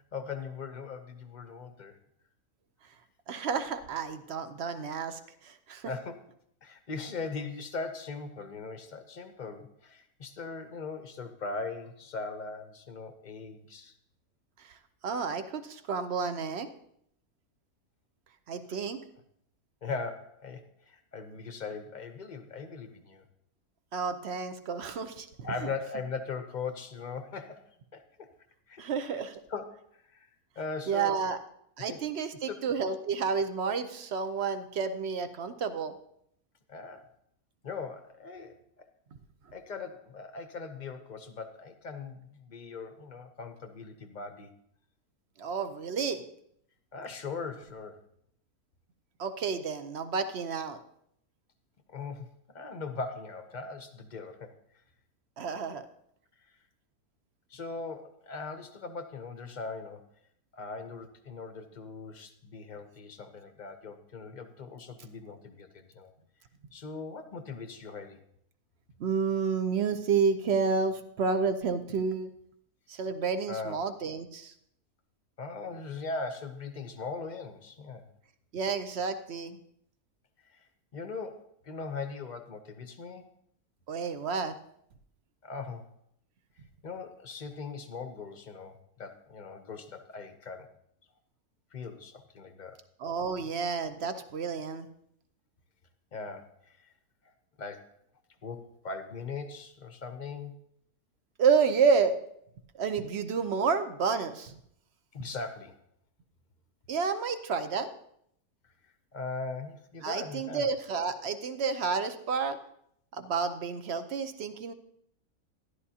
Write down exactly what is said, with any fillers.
How can you burn? How did you burn the water? I don't don't ask. You said you you start simple. You know, you start simple. You stir, you know, you stir fry, salads, you know, eggs. Oh, I could scramble an egg. I think. Yeah, I, I because I, I believe I believe in you. Oh, thanks, coach. I'm not I'm not your coach, you know. uh, so Yeah, I think I it's stick to a, healthy habits more if someone kept me accountable. uh, no, I, I cannot I cannot be your coach, but I can be your you know accountability buddy. Oh, really? Ah, sure, sure. Okay, then, no backing out. Mm, ah, no backing out. Ah, that's the deal. So uh, let's talk about you know there's a you know uh, in order in order to s- be healthy something like that you have to you have to also to be motivated you know. So what motivates you, Heidi? Mm, music helps, progress helps too. Celebrating Uh, small things. oh, yeah, celebrating small wins. Yeah, Yeah, exactly. you know you know Heidi, what motivates me? Wait, what? Oh, you know setting small goals. You know that you know goals that I can feel something like that. Oh, yeah, that's brilliant. Yeah, like walk five minutes or something. Oh, yeah. And if you do more, bonus. Exactly. Yeah, I might try that. Uh, you I can, you think can. the ha- I think the hardest part about being healthy is thinking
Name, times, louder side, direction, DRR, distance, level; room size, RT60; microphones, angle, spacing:
voice 1, 0.0-2.0 5.9-6.3 6.6-13.9 19.8-23.2 25.4-27.6 27.9-28.3 28.7-28.8 29.1-29.2 29.5-30.3 30.6-31.3 31.9-32.6 36.7-37.1 37.6-38.6 39.5-44.5 46.9-48.0 51.9-54.6 57.5-60.1 60.5-66.1 66.7-68.2 73.5-73.8 75.4-78.1 80.4-80.6 80.9-83.3 85.4-85.9 86.8-90.7 91.7-92.8 96.1-96.9 97.6-97.9 98.4-100.5 105.1-105.8 109.1-110.7, left 4 dB, 45° left, 8 dB, 0.6 m, -40 dB
voice 2, 3.3-5.9 14.6-14.7 15.0-16.7 18.5-19.0 23.9-25.3 28.8-29.3 30.9-31.4 31.8-36.0 45.4-46.2 49.2-50.8 55.4-55.8 69.0-72.3 72.9-74.5 78.5-79.6 83.9-84.6 93.0-94.9 101.4-102.2 102.8-104.5 106.9-107.9 110.0-112.6 113.1-114.7, right 5 dB, 60° right, 9 dB, 0.8 m, -30 dB
13.0 x 11.0 x 2.8 m, 0.71 s
omnidirectional pair, 1.6 m